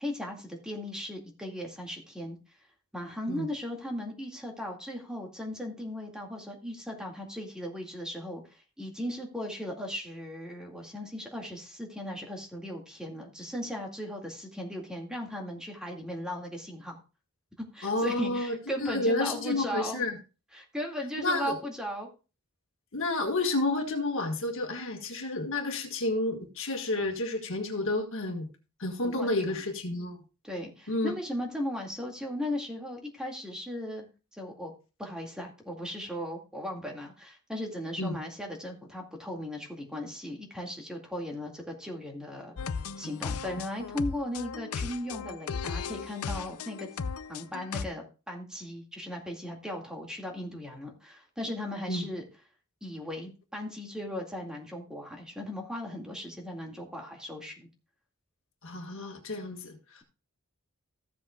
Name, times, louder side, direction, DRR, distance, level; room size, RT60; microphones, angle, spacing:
voice 1, 0.0-2.4 2.9-17.0 17.6-20.0 20.5-22.1 29.0-29.5 30.4-34.1 34.3-34.7 35.0-42.6 43.0-46.9 47.3-52.2 52.8-57.7, left 1 dB, 5° right, 0 dB, 2.1 m, -37 dB
voice 2, 17.8-20.2 21.2-21.6 22.9-28.5 28.8-30.2 30.9-31.1 38.0-38.1 51.9-52.0 58.6-60.0, left 2 dB, 65° left, 4 dB, 1.7 m, -30 dB
crystal party, 42.6-47.8, left 5 dB, 80° left, 0.6 m, -36 dB
15.0 x 7.6 x 2.3 m, 0.32 s
head